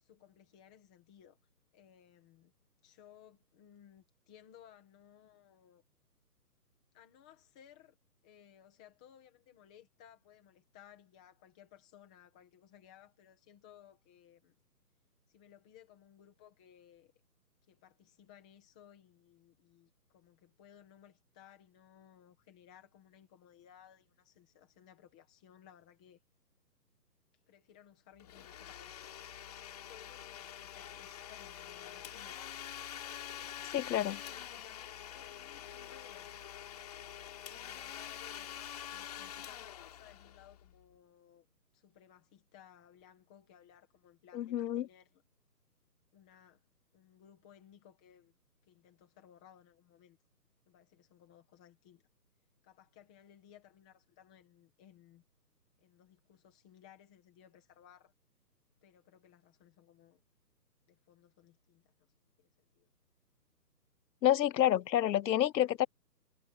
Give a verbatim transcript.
su complejidad en ese sentido. Eh, yo mm, tiendo a no, a no hacer, eh, o sea, todo obviamente molesta, puede molestar y a cualquier persona, a cualquier cosa que hagas, pero siento que si me lo pide como un grupo que, que participa en eso y, y como que puedo no molestar y no generar como una incomodidad y una sensación de apropiación, la verdad que prefiero no usar mi privilegio para eso. Sí, claro. De un lado como supremacista blanco que hablar como en plan de Ujú. mantener una, un grupo étnico que, que intentó ser borrado en algún momento. Me parece que son como dos cosas distintas. Capaz que al final del día termina resultando en, en, en dos discursos similares en el sentido de preservar, pero creo que las razones son como de fondo son distintas, no sé si tiene sentido. No, sí, claro, claro, lo tiene y creo que también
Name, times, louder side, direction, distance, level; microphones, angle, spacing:
voice 1, 0.0-1.4 1.7-2.5 2.8-5.8 6.9-8.0 8.2-14.6 15.3-17.1 17.7-26.2 27.5-29.1 29.9-33.8 34.0-36.4 37.5-41.5 41.7-45.2 46.1-46.6 46.9-48.3 48.7-50.2 50.7-52.0 52.6-55.2 55.8-58.1 58.8-60.2 60.9-62.1 62.4-62.9, left 10 dB, 5° left, 1.2 m, -60 dB
Domestic sounds home sounds, 28.2-40.8, left 10 dB, 25° left, 3.1 m, -46 dB
voice 2, 33.7-34.2 44.3-44.8 64.2-65.9, left 11 dB, 85° left, 0.6 m, -28 dB
hypercardioid pair, 175°, 49 cm